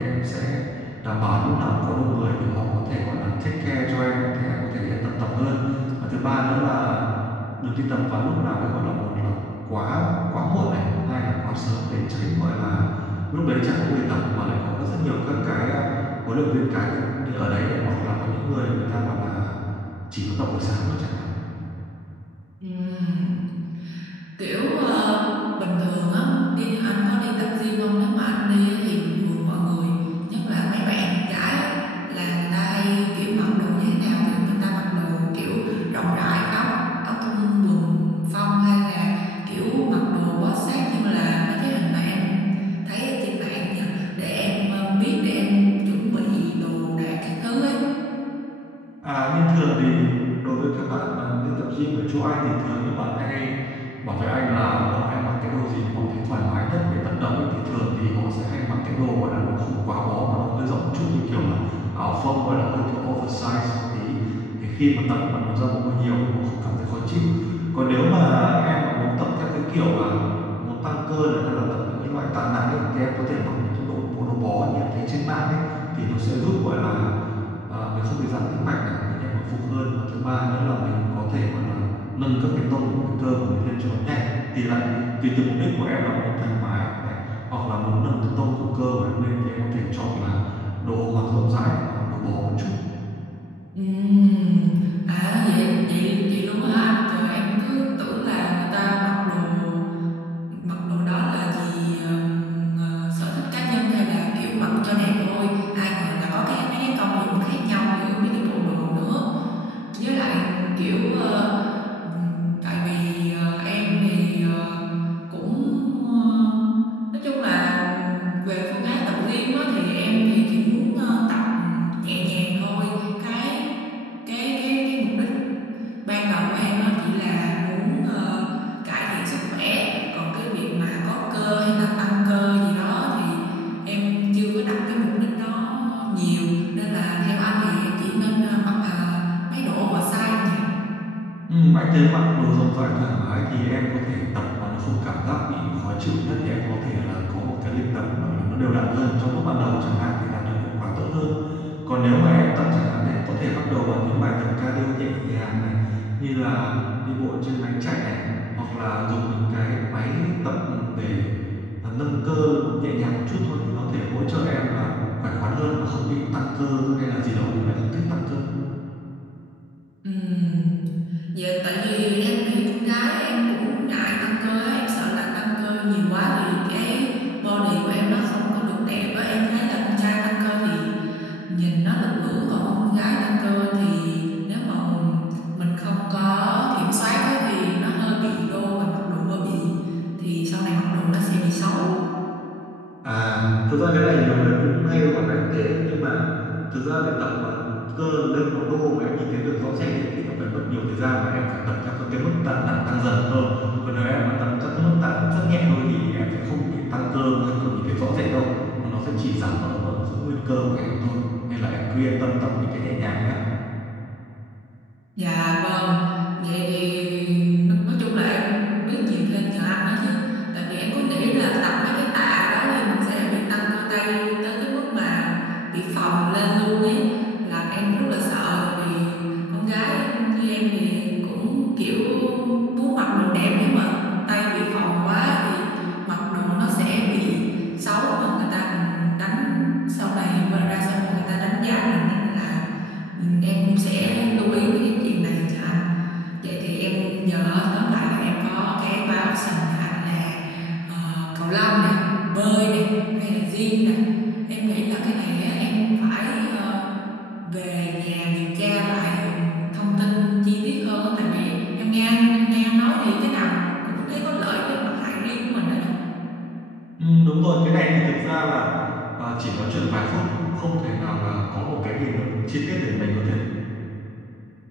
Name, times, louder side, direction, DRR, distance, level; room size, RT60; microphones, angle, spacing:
voice 1, 0.0-7.1 7.5-9.4 9.7-19.6 20.1-21.3 49.0-70.3 70.6-77.4 77.7-92.8 141.5-158.2 158.5-161.3 161.8-165.0 165.2-168.5 193.0-196.4 196.7-197.6 198.0-213.4 218.8-218.9 267.0-268.9 269.2-273.4, equal, 5° right, -11 dB, 2.0 m, -23 dB
voice 2, 22.6-23.4 23.8-25.3 25.6-30.0 30.3-36.8 37.0-47.9 93.8-99.8 100.5-114.9 115.3-116.7 117.1-123.7 124.3-125.4 126.0-140.7 170.0-170.9 171.3-185.2 185.5-189.8 190.2-192.0 215.2-234.0 234.3-252.0 252.3-252.9 253.1-254.0 254.3-256.9 257.4-265.9, equal, 70° right, -6 dB, 2.1 m, -22 dB
11.5 x 10.0 x 2.8 m, 2.9 s
head